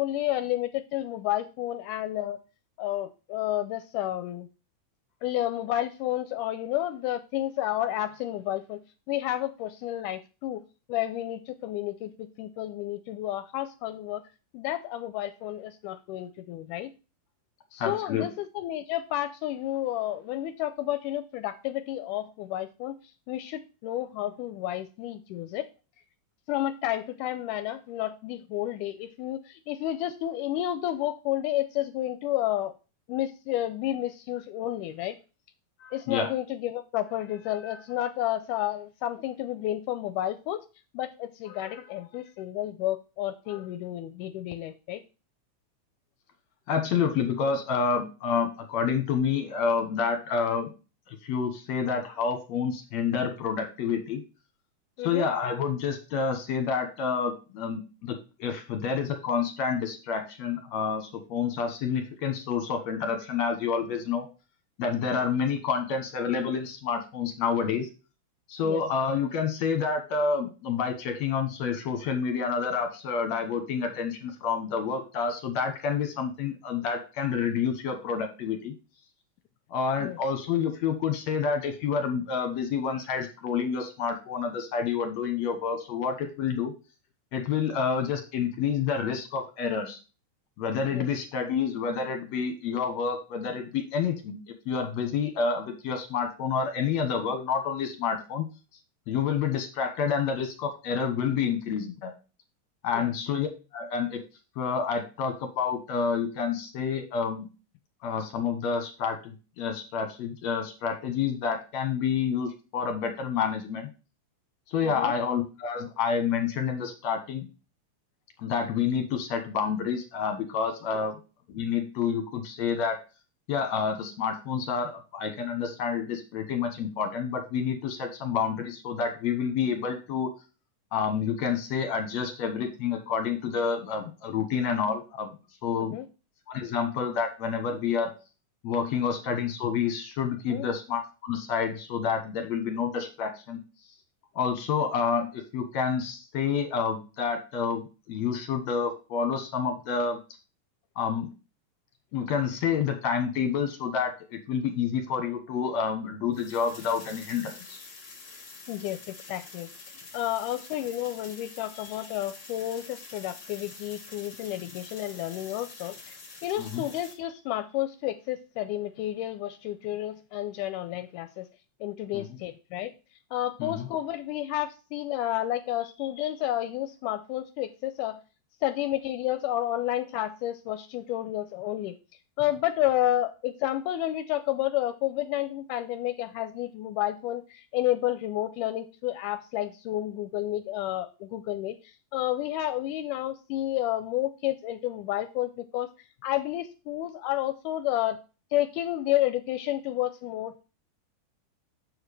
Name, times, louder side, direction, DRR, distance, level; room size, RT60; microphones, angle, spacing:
voice 1, 0.0-2.4 2.8-4.5 5.2-8.8 9.1-10.6 10.9-14.2 14.5-16.9 17.7-23.0 23.3-25.7 26.5-32.7 33.1-35.2 35.8-40.6 40.9-45.0 55.0-55.3 68.6-68.8 80.0-80.2 90.9-91.1 102.9-103.1 114.8-115.1 120.9-121.1 135.9-136.1 140.5-140.7 158.7-159.7 160.1-166.1 166.4-171.5 171.8-172.9 173.3-178.2 178.6-182.0 182.4-195.9 196.2-198.2 198.5-200.6, left 14 dB, 80° left, 10 dB, 2.1 m, -30 dB
voice 2, 17.8-18.3 36.1-36.3 46.7-50.7 51.1-54.2 55.0-64.3 64.8-67.9 68.5-78.8 79.7-86.7 87.3-90.0 90.6-98.5 99.1-102.1 102.8-104.2 104.6-107.5 108.0-113.9 114.7-117.5 118.4-121.2 121.5-123.0 123.5-130.3 130.9-135.3 135.6-136.0 136.5-138.1 138.6-143.6 144.3-150.2 151.0-151.3 152.1-157.8 166.6-166.8 172.1-172.3 173.6-173.9, left 6 dB, 65° left, 6 dB, 2.2 m, -29 dB
sound 1, 156.3-167.1, left 4 dB, 40° left, 1.8 m, -47 dB
7.2 x 6.8 x 3.2 m, 0.32 s
omnidirectional pair, 3.7 m